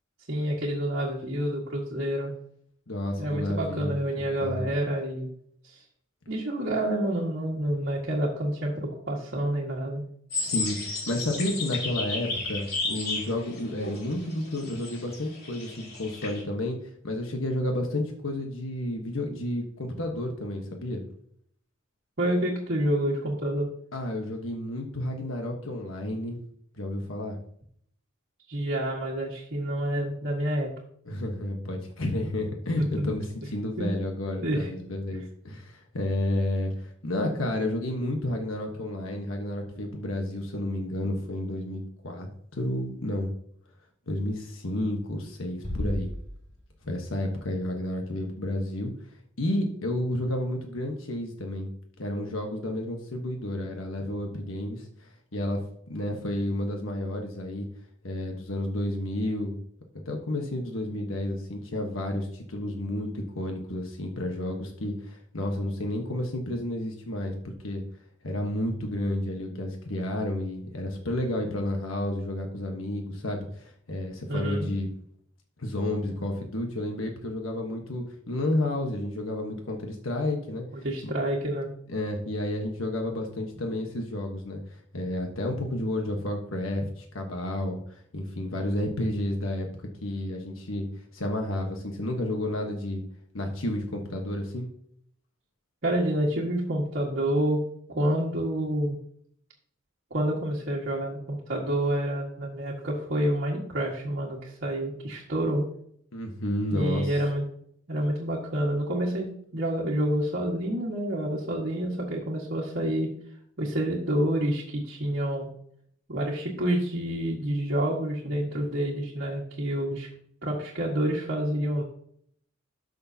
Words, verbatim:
Sim, aquele do navio, do cruzeiro. Nossa, É do muito navio, bacana reunir a muito da hora. galera e, e jogar, né, mano? Não, não, naquela época não tinha preocupação nem nada. Sim, mas sabia que naquela época o jogo, é, muito do que eu, eu joguei bastante coisa assim, de console também, mas eu cheguei a jogar bastante coisa de vídeo, de computador também, sabia? Foi o que que tu jogou de computador? Ah, eu joguei muito Ragnarok Online, já ouviu falar? Já, mas acho que não é da minha época. Pode crer. Eu tô me sentindo velho agora falando isso pra vocês. É... Não, cara, eu joguei muito Ragnarok Online. Ragnarok veio pro Brasil, se eu não me engano, foi em dois mil e quatro. Não, dois mil e cinco ou seis por aí. Foi essa época aí, o Ragnarok veio pro Brasil. E eu jogava muito Grand Chase também, que eram jogos da mesma distribuidora, era Level Up Games, e ela, né, foi uma das maiores aí, eh, dos anos dois mil, até o comecinho dos dois mil e dez, assim, tinha vários títulos muito icônicos, assim, para jogos que, nossa, eu não sei nem como essa empresa não existe mais, porque era muito grande ali o que elas criaram, e era super legal ir pra Lan House, jogar com os amigos, sabe? Eh, você falou Uhum. de Zombies e Call of Duty, eu lembrei porque eu jogava muito em Lan House, a gente jogava muito Counter-Strike, né? Counter-Strike, né? É, e aí a gente jogava bastante também esses jogos, né? É, até um pouco de World of Warcraft, Cabal, enfim, vários R P Gs da época que a gente se amarrava, assim. Você nunca jogou nada de nativo de computador, assim? Cara, de nativo de computador, quando, quando eu comecei a jogar no computador, era, na minha época foi o Minecraft, mano, que saiu, que estourou. Uhum, E era nossa. muito, era muito bacana. No começo a gente joga, jogou sozinho, né? Jogava sozinho, só que aí começou a sair os servidores que tinham vários tipos de, de jogos dentro deles, né? Que os próprios criadores faziam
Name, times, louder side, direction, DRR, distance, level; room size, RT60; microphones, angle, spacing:
voice 1, 0.3-2.3 3.2-5.3 5.6-5.8 6.3-10.0 22.2-23.7 28.5-30.7 32.8-33.0 33.8-33.9 34.4-34.7 74.3-74.7 80.7-81.7 95.8-97.6 97.9-99.0 100.1-105.6 106.7-107.4 107.9-109.3 109.5-113.1 113.6-115.5 116.1-120.1 120.4-121.8, right 1 dB, 55° right, -4 dB, 1.7 m, -28 dB
voice 2, 2.9-3.9 4.4-4.6 10.4-21.0 23.9-26.4 26.7-27.4 31.1-42.3 42.5-43.3 44.1-46.1 46.8-48.9 49.4-51.7 52.0-57.7 58.0-59.6 60.1-67.8 68.2-74.9 75.6-80.6 81.0-81.1 81.9-89.7 90.0-93.0 93.3-94.7 106.1-107.2, left 1 dB, 80° left, 2 dB, 1.3 m, -31 dB
sound 1, 10.3-16.4, left 3 dB, 50° left, 2.8 m, -33 dB
Bass drum, 45.6-47.1, equal, 35° left, 2.4 m, -35 dB
12.5 x 6.6 x 2.8 m, 0.66 s
head